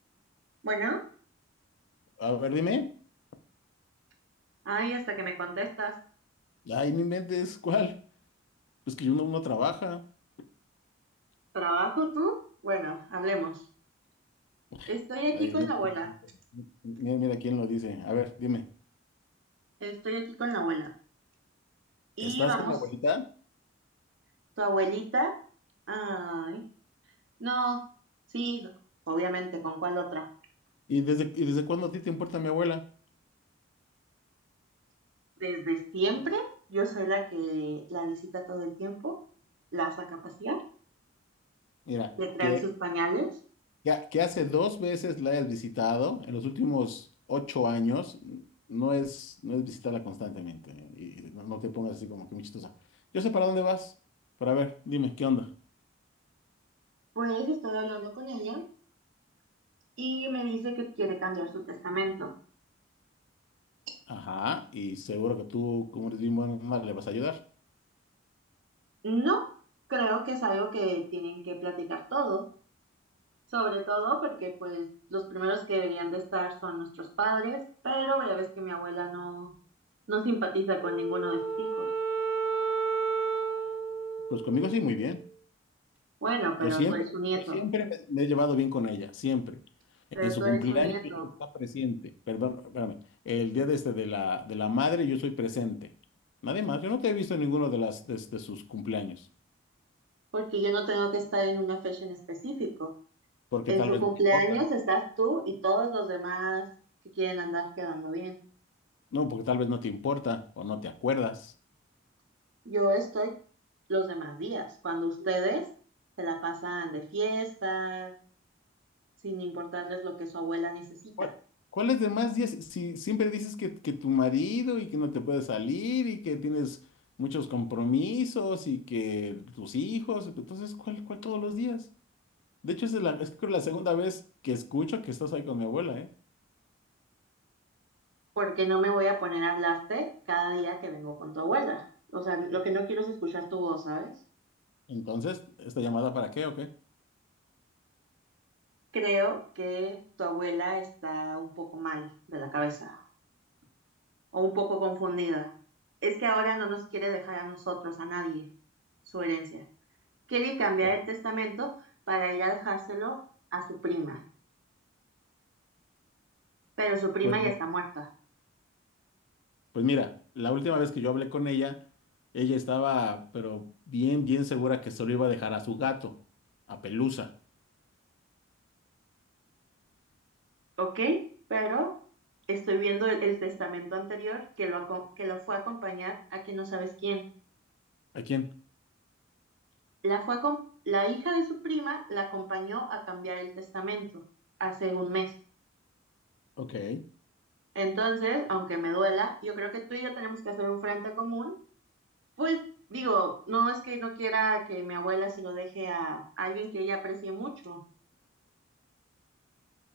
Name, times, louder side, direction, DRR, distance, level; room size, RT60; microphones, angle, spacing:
voice 1, 0.6-1.0 4.7-6.0 11.5-13.6 14.9-16.1 19.8-20.9 22.2-22.8 24.6-25.4 25.9-26.6 27.4-27.8 28.3-28.7 29.1-30.3 35.4-39.2 39.7-40.6 42.2-43.4 57.2-58.7 60.0-62.3 69.0-69.5 69.9-72.5 73.5-77.6 77.8-79.5 80.1-81.9 86.2-87.6 90.1-91.3 100.3-102.9 103.7-106.7 107.2-108.3 112.7-113.3 113.9-115.7 116.2-118.1 119.2-121.0 138.4-141.8 142.1-144.1 148.9-153.0 154.3-155.5 156.0-158.5 159.1-159.6 160.3-161.7 162.1-163.2 163.5-164.2 166.8-168.1 180.8-182.0 182.5-187.2 190.0-190.6 190.9-194.2 194.6-195.3 197.7-201.6 202.4-202.6 202.9-207.8, right 2 dB, 80° right, 4 dB, 0.7 m, -30 dB
voice 2, 2.2-2.9 6.7-8.0 8.9-10.0 14.8-14.9 15.3-15.7 16.5-18.6 22.2-22.8 23.0-23.2 30.9-32.8 41.9-42.1 42.4-42.6 43.8-48.4 48.7-52.7 53.1-53.9 54.4-55.5 64.1-67.4 84.3-85.2 86.6-86.9 87.5-89.6 90.2-91.3 91.5-92.0 92.3-93.0 93.3-95.9 96.4-99.2 103.5-104.0 104.3-104.6 109.1-111.5 121.2-121.3 121.7-126.8 127.2-131.8 132.6-136.1 144.9-146.7 160.8-160.9 167.2-167.5 169.7-170.1 170.4-171.8 172.3-176.1 176.7-177.3 188.1-188.5 196.6-197.0, left 5 dB, 75° left, 10 dB, 0.4 m, -30 dB
Wind instrument woodwind instrument, 80.8-85.3, right 5 dB, 10° right, 0.7 m, -32 dB
4.0 x 2.8 x 2.3 m, 0.42 s
head